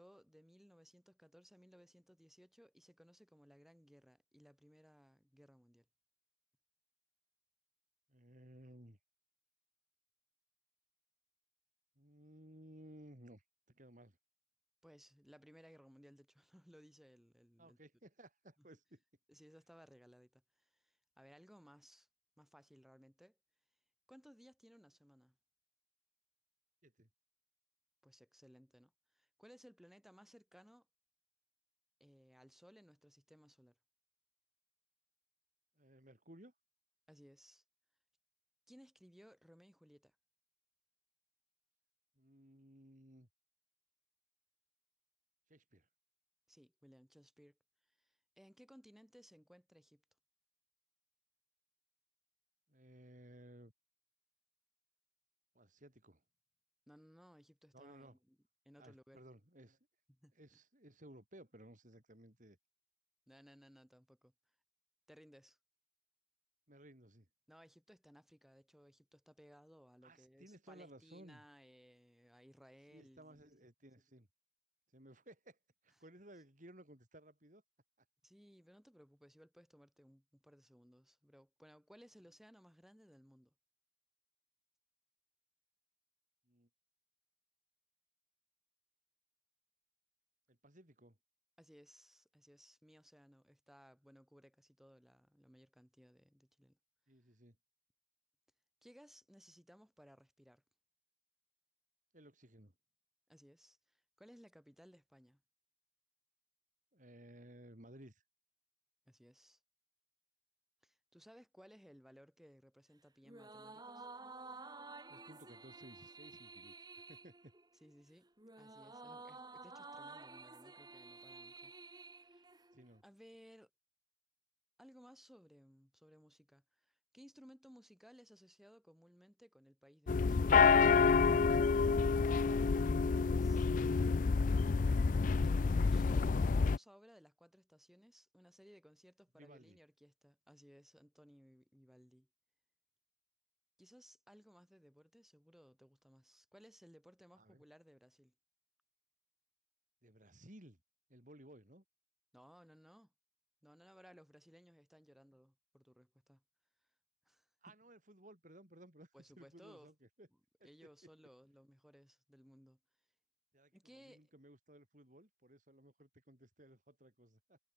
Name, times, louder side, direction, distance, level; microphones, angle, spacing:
voice 1, 0.0-5.9 14.8-17.8 18.6-19.0 19.3-20.3 20.6-22.1 22.4-23.4 24.1-25.4 28.0-30.9 32.0-33.8 37.1-37.6 38.7-40.2 46.5-47.6 47.9-50.0 56.9-59.2 60.1-60.6 63.3-64.3 65.1-65.6 67.5-73.5 75.9-76.4 78.2-83.5 91.6-96.8 98.8-100.6 103.3-103.8 104.2-105.4 109.1-109.6 110.8-114.1 117.7-118.3 118.6-122.5 123.0-123.7 124.8-130.5 133.1-133.8 135.4-142.3 143.8-148.3 152.3-153.1 153.6-156.4 157.3-157.8 159.1-159.9 160.3-162.8 163.7-164.2, equal, ahead, 7.3 m, -62 dB
voice 2, 8.1-9.0 12.0-14.2 17.6-19.0 26.8-27.1 35.8-36.5 42.2-43.3 45.5-45.9 52.7-53.7 55.6-56.2 57.7-58.2 58.8-59.8 60.3-62.6 66.7-67.3 70.0-71.4 72.9-74.3 74.9-75.6 75.8-77.6 86.5-86.7 90.5-91.2 97.1-97.6 102.1-102.7 106.9-108.2 115.1-117.5 122.7-123.0 132.2-132.6 139.4-139.8 147.4-147.6 150.0-150.8 151.1-151.8 157.6-160.3 160.8-160.9 163.5-167.6, right 1 dB, 40° right, 5.5 m, -59 dB
sound 1, 113.2-123.0, right 3 dB, 20° right, 3.4 m, -53 dB
sound 2, 130.1-136.8, left 5 dB, 45° left, 0.4 m, -29 dB
head